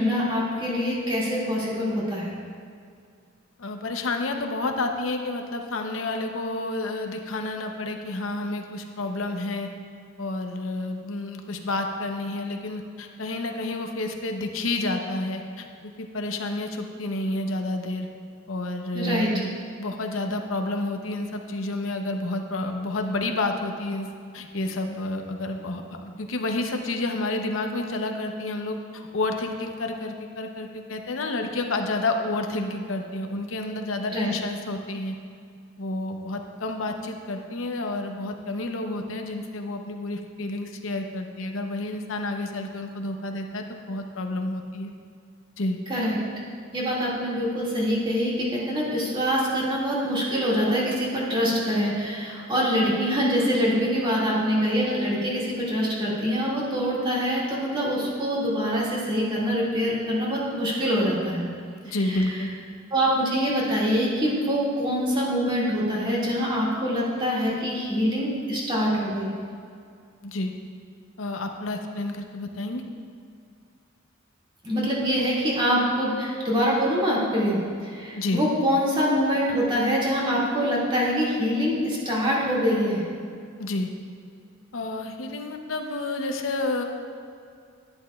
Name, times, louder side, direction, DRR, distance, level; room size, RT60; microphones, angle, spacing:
voice 1, 0.0-2.3 18.9-19.4 34.1-34.3 45.9-46.2 46.7-61.5 61.9-62.3 62.9-69.3 74.6-83.0, equal, 25° right, -6 dB, 2.1 m, -25 dB
voice 2, 3.6-9.7 10.2-15.7 16.0-18.1 18.5-24.1 24.3-35.1 35.8-44.9 45.6-45.8 61.9-62.5 70.2-70.5 71.2-72.9 78.1-78.4 83.6-83.9 84.7-86.8, left 2 dB, 85° left, 4 dB, 0.7 m, -30 dB
11.0 x 10.5 x 2.3 m, 2.3 s
head